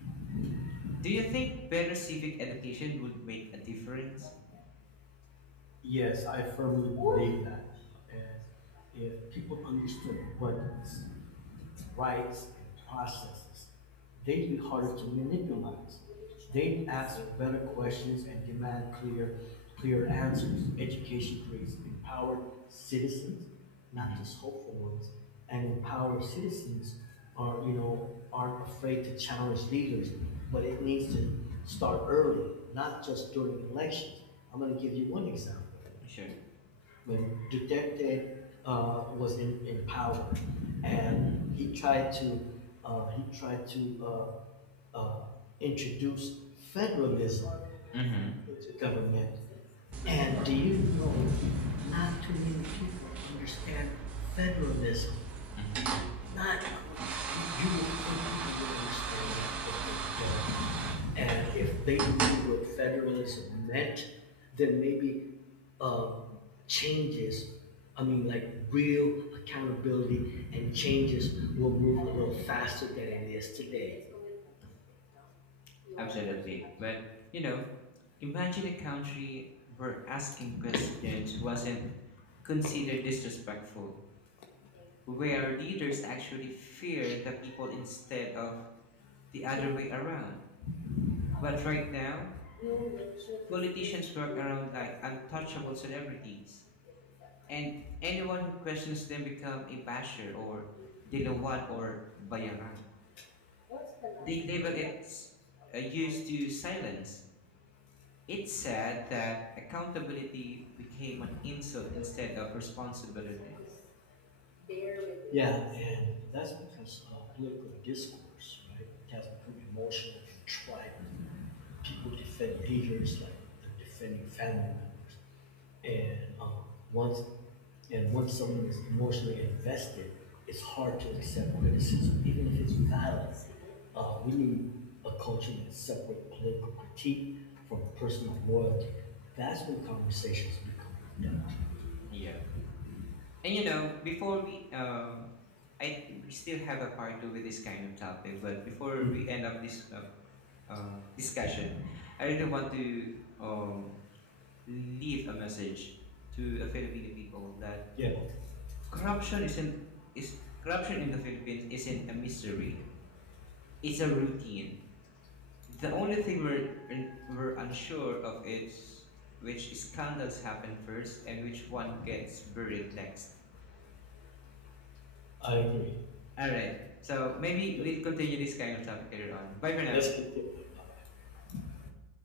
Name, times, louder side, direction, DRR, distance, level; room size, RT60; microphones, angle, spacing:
voice 1, 0.0-1.0 1.3-1.4 4.2-4.3 5.8-7.6 8.1-8.3 8.9-11.1 11.8-12.4 12.9-13.3 14.3-15.7 16.5-19.3 19.8-22.4 22.7-23.4 23.9-25.0 25.5-26.9 27.4-28.0 28.3-32.4 32.7-34.0 34.5-35.6 37.1-38.2 38.6-42.4 42.8-44.3 44.9-45.2 45.6-46.3 46.7-48.0 48.5-49.3 50.1-53.9 54.4-55.1 56.3-64.0 64.5-65.1 65.8-66.1 66.7-67.4 68.0-69.1 69.5-74.3 75.9-76.4 80.5-81.5 84.7-84.9 87.0-87.2 89.6-89.7 90.8-91.7 92.6-93.9 94.3-94.4 94.7-94.9 100.8-101.3 103.7-104.3 104.7-104.9 106.0-106.2 111.2-111.4 111.9-112.6 113.6-113.7 114.7-116.5 116.9-117.6 117.8-118.1 118.4-118.8 119.1-120.1 120.5-121.5 121.8-123.3 123.6-124.8 125.8-126.5 126.9-127.1 127.9-130.1 130.5-134.6 135.0-137.2 137.7-138.7 139.4-141.9 142.5-143.0 149.0-149.2 151.6-151.7 158.0-158.1 161.9-162.0 162.6-162.7 172.0-172.1 175.4-175.9 177.8-177.9 179.9-180.2 180.8-180.9 181.5-181.6, left 3 dB, 60° left, 3 dB, 1.9 m, -33 dB
voice 2, 1.0-4.3 10.0-10.2 10.7-10.8 23.9-24.3 27.0-27.2 36.0-36.3 36.9-37.0 37.4-37.6 41.1-41.4 47.9-48.4 48.7-48.8 52.8-53.6 55.5-55.8 63.6-63.7 76.0-77.0 77.3-77.6 78.2-79.4 79.8-81.8 82.4-83.9 85.1-88.7 89.3-90.4 91.4-92.7 93.5-96.6 97.5-97.7 98.0-100.6 101.0-102.8 104.3-105.3 105.7-107.2 108.3-113.6 142.1-142.4 143.4-145.3 145.8-150.0 150.7-153.1 153.4-153.9 154.7-155.9 156.3-157.8 158.9-159.7 160.2-160.3 160.6-162.8 163.8-164.7 165.7-169.0 169.4-173.2 176.4-176.7 177.0-180.0, left 2 dB, 35° left, 1 dB, 1.7 m, -37 dB
sound 1, 49.9-62.4, right 5 dB, 20° right, 1.2 m, -37 dB
7.9 x 6.4 x 8.2 m, 1.0 s
supercardioid pair, 165°, 6 cm